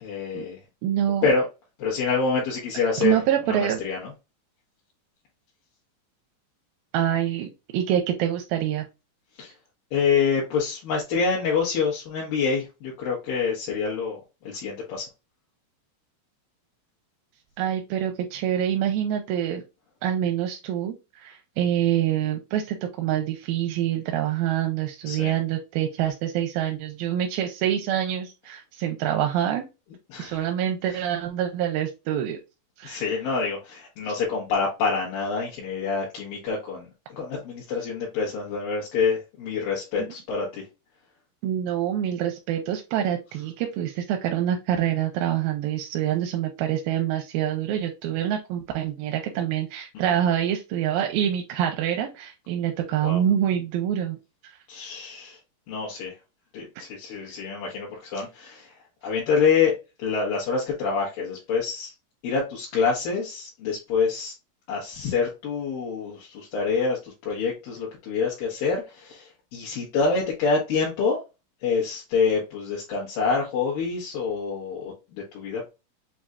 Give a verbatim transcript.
Eh, No, pero, pero sí en algún momento sí quisiera no, hacer pero por una ejemplo, maestría, ¿no? ay, ¿y qué, qué te gustaría? Eh, pues maestría en negocios, un M B A, yo creo que sería lo, el siguiente paso. Ay, pero qué chévere, imagínate, al menos tú, eh, pues te tocó más difícil trabajando, Sí. estudiando, te echaste seis años. Yo me eché seis años sin trabajar y solamente dándole al estudio. Sí, no digo, no se compara para nada ingeniería química con, con administración de empresas. La verdad es que mis respetos para ti. No, mil respetos para ti que pudiste sacar una carrera trabajando y estudiando. Eso me parece demasiado duro. Yo tuve una compañera que también Ujú. trabajaba y estudiaba y mi carrera y le tocaba Wow. muy duro. No, sí, sí, sí, sí, sí, me imagino porque son. Aviéntale la- las horas que trabajes, después ir a tus clases, después hacer tus, tus tareas, tus proyectos, lo que tuvieras que hacer. Y si todavía te queda tiempo, este, pues descansar, hobbies o, o de tu vida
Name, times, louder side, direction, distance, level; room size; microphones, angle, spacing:
voice 1, 0.0-0.6 1.2-1.5 1.8-3.2 3.5-4.0 9.4-9.5 9.9-15.1 25.1-25.3 30.1-30.4 32.8-40.6 53.0-53.2 54.7-55.4 55.7-56.1 56.5-58.7 59.0-59.7 60.0-61.9 62.2-64.3 64.7-71.2 71.6-75.7, left 5 dB, 75° left, 2.9 m, -26 dB
voice 2, 0.8-1.3 3.0-3.8 6.9-8.9 17.6-19.6 20.0-29.7 30.2-32.4 32.8-33.0 40.0-40.2 41.4-54.2 54.4-54.5, right 10 dB, 90° right, 2.4 m, -26 dB
6.9 x 2.6 x 2.3 m
omnidirectional pair, 4.0 m